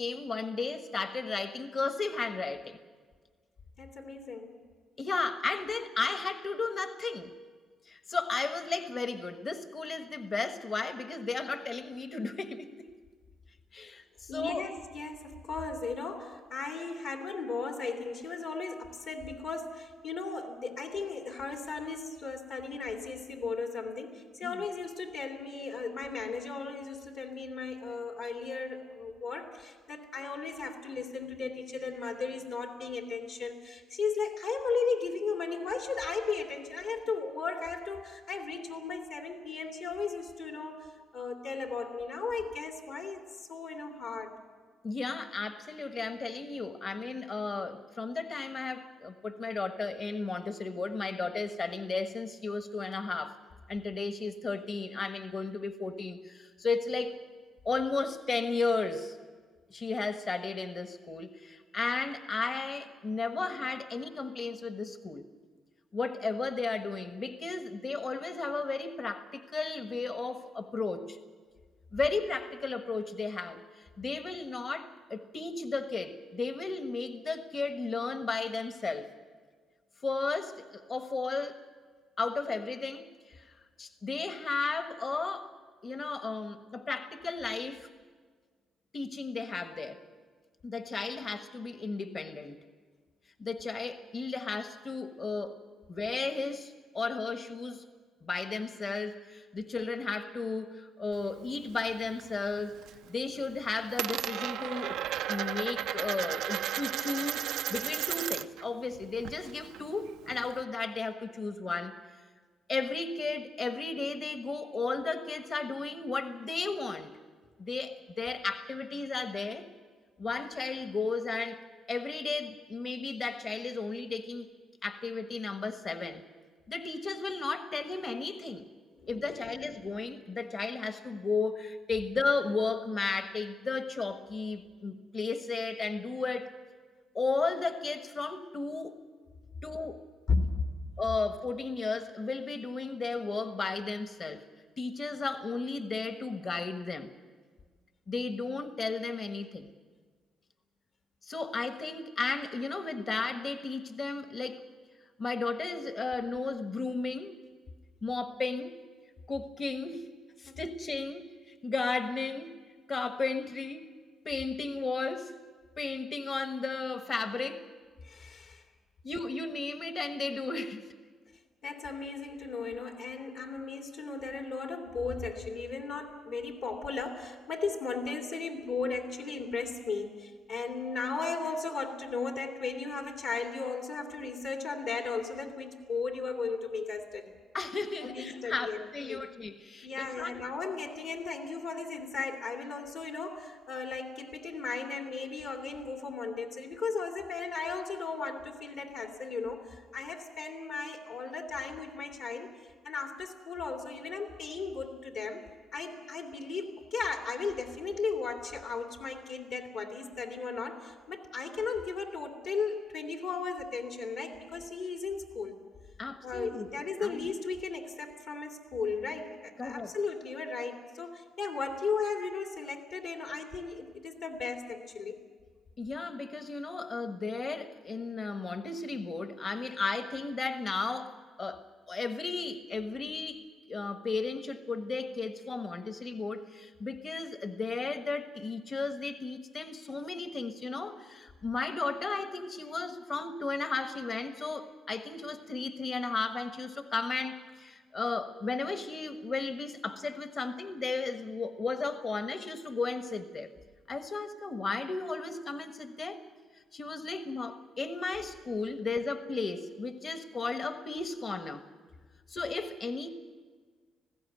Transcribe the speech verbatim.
came one day, started writing cursive handwriting. That's amazing. Yeah, and then I had to do nothing. So I was like, very good. This school is the best. Why? Because they are not telling me to do anything. So, Yes, yes, of course. You know, I had one boss, I think. She was always upset because, you know, the- I think her son is uh, studying in I C S C board or something. She always used to tell me, uh, my manager always used to tell me in my uh, earlier uh, work that I always have to listen to their teacher, that mother is not paying attention. She's like, I am already giving you money. Why should I pay attention? I have to work. I have to, I reach home by seven p m. She always used to, you know, uh, tell about me. Now I guess why it's so, you know, hard. yeah, absolutely. I'm telling you. I mean, uh, from the time I have uh, put my daughter in Montessori board, my daughter is studying there since she was two and a half. And today she's thirteen. I mean, going to be fourteen. So it's like almost ten years she has studied in this school. And I never had any complaints with this school, whatever they are doing, because they always have a very practical way of approach. Very practical approach they have. They will not uh, teach the kid, they will make the kid learn by themselves. First of all, out of everything, they have a, you know um, a practical life teaching they have there. The child has to be independent. The child has to uh, wear his or her shoes by themselves. The children have to uh, eat by themselves. They should have the decision to make uh, to choose between two things. Obviously they'll just give two, and out of that they have to choose one. Every kid, every day they go, all the kids are doing what they want. They their activities are there. One child goes, and every day maybe that child is only taking activity number seven. The teachers will not tell him anything. If the child is going, the child has to go, take the work mat, take the chalky, place it and do it. All the kids from two to uh, fourteen years will be doing their work by themselves. Teachers are only there to guide them, they don't tell them anything. So I think, and you know, with that they teach them, like, my daughter is, uh, knows brooming, mopping, cooking, stitching, gardening, carpentry, painting walls, painting on the fabric. You you name it and they do it. That's amazing to know, you know, and I'm amazed to know there are a lot of boards actually, even not very popular, but this Montessori board actually impressed me. And now I've also got to know that when you have a child, you also have to research on that also, that which board you are going to make us study. Make study actually. Absolutely. Yeah, It's yeah. not. Now I'm getting, and thank you for this insight. I will also, you know, uh, like keep it in mind and maybe again go for Montessori, because as a parent, I also don't want to feel that hassle. You know, I have spent my all the time with my child, and after school also, even I'm paying good to them. I I believe, okay, I, I will definitely watch out my kid that what he's studying or not, but I cannot give a total twenty-four hours attention, like, because he is in school. Uh, that Absolutely. is the And least we can accept from a school, right? A- correct. Absolutely, you are right. So yeah, what you have, you know, selected, you know, I think it, it is the best actually. Yeah, because you know, uh, there in uh, Montessori board, I mean, I think that now uh, every every uh, parent should put their kids for Montessori board, because there the teachers, they teach them so many things. You know, my daughter, I think she was from two and a half. She went, so I think she was three, three and a half, and she used to come, and uh, whenever she will be upset with something, there is, was a corner. She used to go and sit there. I used to ask her, why do you always come and sit there? She was like, no, in my school, there's a place which is called a peace corner. So if any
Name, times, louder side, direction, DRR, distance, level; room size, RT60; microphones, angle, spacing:
voice 1, 0.0-2.8 5.0-7.3 7.9-12.7 13.7-14.7 24.4-24.5 44.8-53.4 53.7-57.2 57.6-59.2 59.7-65.3 65.9-71.2 71.9-79.1 80.0-81.6 82.2-85.5 85.8-87.9 88.9-90.0 90.6-92.6 93.4-95.6 95.9-97.8 98.2-102.8 103.1-105.0 105.3-111.9 112.7-117.1 117.6-119.6 120.2-121.6 121.9-124.5 124.8-126.2 126.7-128.6 129.1-136.5 137.1-139.0 139.6-140.0 141.0-144.4 144.8-147.1 148.1-149.7 151.2-154.6 155.2-157.4 158.0-158.8 159.3-160.1 160.4-162.6 162.9-164.0 164.2-165.3 165.8-167.7 169.0-170.9 187.5-190.3 216.0-217.3 219.6-219.9 225.8-253.5 253.9-256.2 256.5-261.6 262.3-263.1, left 4 dB, 40° left, 8 dB, 1.3 m, -34 dB
voice 2, 3.8-4.6 14.3-40.9 41.1-44.3 129.0-129.5 140.3-140.4 160.5-160.6 168.0-168.6 171.6-187.4 188.0-189.3 189.8-202.5 202.8-205.4 205.7-215.6 216.2-225.2, left 4 dB, 70° left, 3 dB, 2.6 m, -36 dB
Coin (dropping), 101.1-102.3 102.6-103.1 103.3-108.6 108.9-110.6, right 11 dB, 85° right, 0.5 m, -35 dB
20.0 x 15.5 x 9.2 m, 1.5 s
cardioid pair, 90°, 0 cm